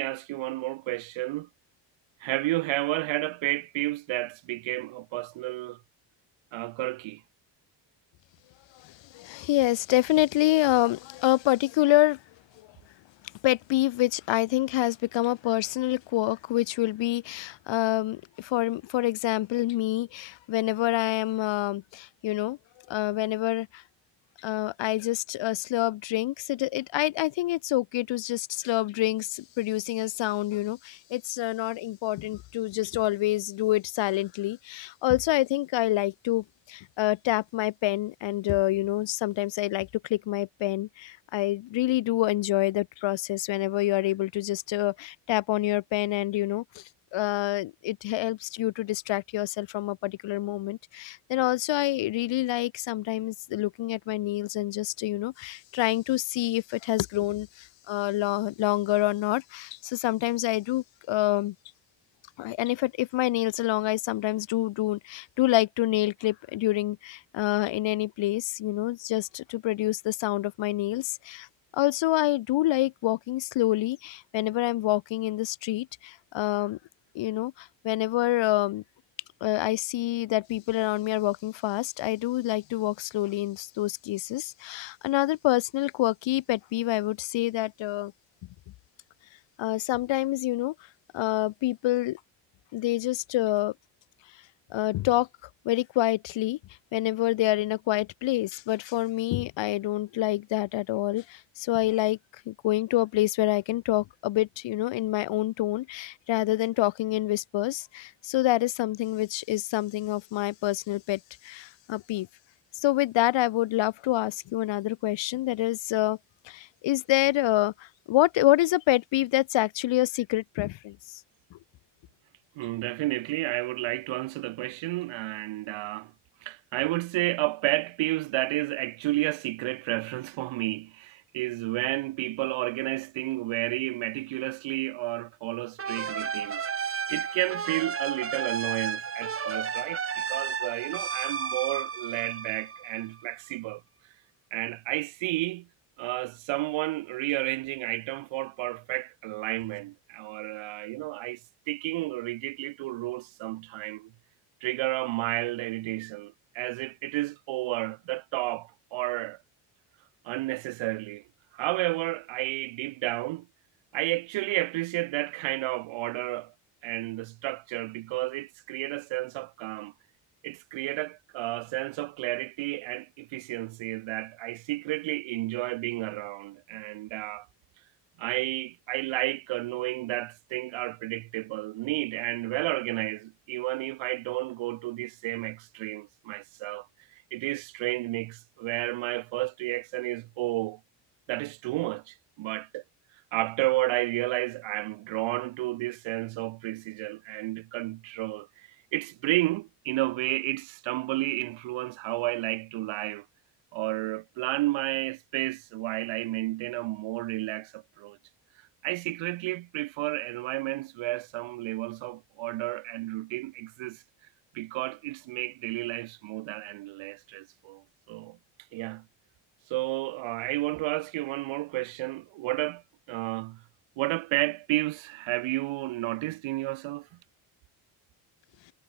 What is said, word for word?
Ask you one more question. Have you ever had a pet peeves that's became a personal uh, quirky? Yes, definitely. Um, a particular pet peeve which I think has become a personal quirk, which will be, um, for for example, me, whenever I am, um, you know, uh, whenever uh, I just uh, slurp drinks. It, it I, I think it's okay to just slurp drinks producing a sound, you know. It's uh, not important to just always do it silently. Also, I think I like to uh, tap my pen, and uh, you know, sometimes I like to click my pen. I really do enjoy that process whenever you are able to just uh, tap on your pen, and you know, uh, it helps you to distract yourself from a particular moment. Then also I really like sometimes looking at my nails and just you know trying to see if it has grown uh, lo- longer or not. So sometimes I do, um, and if it, if my nails are long, I sometimes do do do like to nail clip during uh, in any place, you know, just to produce the sound of my nails. Also, I do like walking slowly whenever I'm walking in the street. um, you know, whenever um, uh, I see that people around me are walking fast, I do like to walk slowly in s- those cases. Another personal quirky pet peeve, I would say that uh, uh, sometimes, you know, uh, people, they just uh, uh, talk very quietly whenever they are in a quiet place, but for me I don't like that at all. So I like going to a place where I can talk a bit, you know, in my own tone rather than talking in whispers. So that is something which is something of my personal pet uh, peeve. So with that, I would love to ask you another question, that is, uh, is there uh, what what is a pet peeve that's actually a secret preference? Mm, definitely, I would like to answer the question, and uh, I would say a pet peeves that is actually a secret preference for me is when people organize things very meticulously or follow strict routines. It can feel a little annoyance at first, right? Because uh, you know I'm more laid back and flexible, and I see uh, someone rearranging item for perfect alignment, or uh, you know I sticking rigidly to rules sometime trigger a mild irritation as if it is over the top or unnecessarily. However, I deep down, I actually appreciate that kind of order and structure because it's create a sense of calm. It's create a uh, sense of clarity and efficiency that I secretly enjoy being around, and uh, I I like uh, knowing that things are predictable, neat, and well organized, even if I don't go to the same extremes myself. It is strange mix where my first reaction is, "Oh, that is too much," but afterward I realize I'm drawn to this sense of precision and control. It's bring in a way it's stumbly influence how I like to live or plan my space while I maintain a more relaxed approach. I secretly prefer environments where some levels of order and routine exist because it's make daily life smoother and less stressful. So yeah. So uh, I want to ask you one more question. What a uh, what a pet peeves have you noticed in yourself?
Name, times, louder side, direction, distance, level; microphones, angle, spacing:
voice 1, 0.0-1.5 2.2-5.8 6.5-7.2 122.5-126.1 126.4-136.6 137.1-143.8 144.5-145.7 146.0-151.4 151.7-154.1 154.6-159.4 160.2-161.2 161.5-163.5 163.9-166.5 166.8-169.9 170.4-177.5 178.2-186.9 187.3-190.8 191.3-192.8 193.3-203.2 203.7-208.2 208.8-214.0 214.5-218.4 218.7-219.0 219.7-222.8 223.1-223.6 224.0-227.1, right 18 dB, 80° right, 3.3 m, -31 dB
voice 2, 8.8-12.2 13.4-22.6 22.9-23.8 24.4-46.8 47.1-61.5 62.4-71.5 71.7-76.8 77.1-78.8 79.4-88.1 89.6-90.7 91.1-92.2 92.7-93.7 94.7-95.3 95.6-96.6 96.9-102.2 102.5-112.3 112.8-116.2 116.4-121.2 121.5-121.6, left 16 dB, 70° left, 5.9 m, -27 dB
sound 1, 135.8-143.2, right 6 dB, 30° right, 4.1 m, -32 dB
cardioid pair, 155°, 46 cm